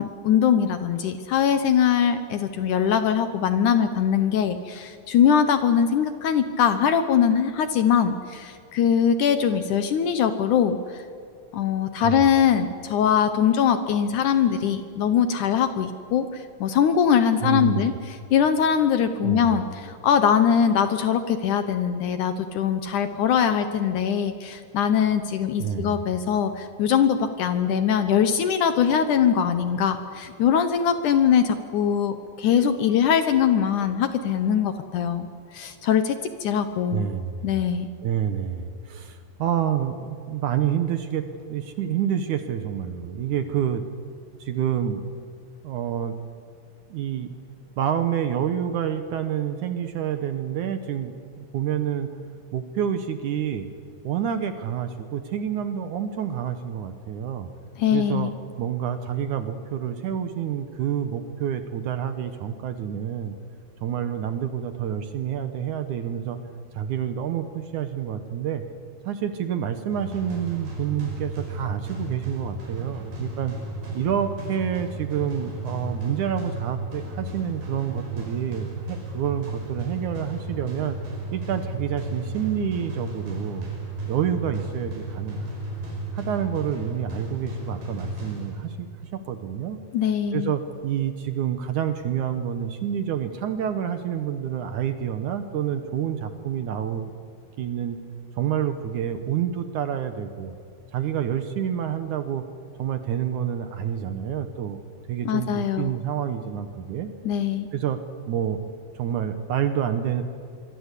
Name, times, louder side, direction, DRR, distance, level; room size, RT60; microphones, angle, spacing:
voice 1, 0.0-11.0 11.5-35.3 35.5-37.1 37.4-37.9 57.8-58.3 89.9-90.5 105.3-105.9 107.2-107.7, left 8 dB, 70° left, 9 dB, 2.1 m, -22 dB
voice 2, 17.4-18.0 19.2-19.5 25.6-26.0 36.9-37.5 38.0-43.8 44.4-45.0 45.6-46.1 46.9-47.4 47.8-52.1 52.5-53.7 54.0-57.5 57.9-58.3 58.6-63.4 63.8-66.4 66.7-68.6 69.1-73.6 73.9-81.0 81.3-83.7 84.1-85.5 86.1-88.9 89.1-89.8 90.3-97.1 97.6-98.0 98.4-100.5 100.9-102.4 102.8-104.8 105.1-107.1 107.7-108.0 108.3-108.6 108.9-110.2, right 9 dB, 65° right, 9 dB, 2.2 m, -28 dB
sound 1, 69.9-88.9, right 1 dB, 90° right, 7.4 m, -34 dB
25.5 x 22.5 x 8.3 m, 2.4 s
omnidirectional pair, 4.4 m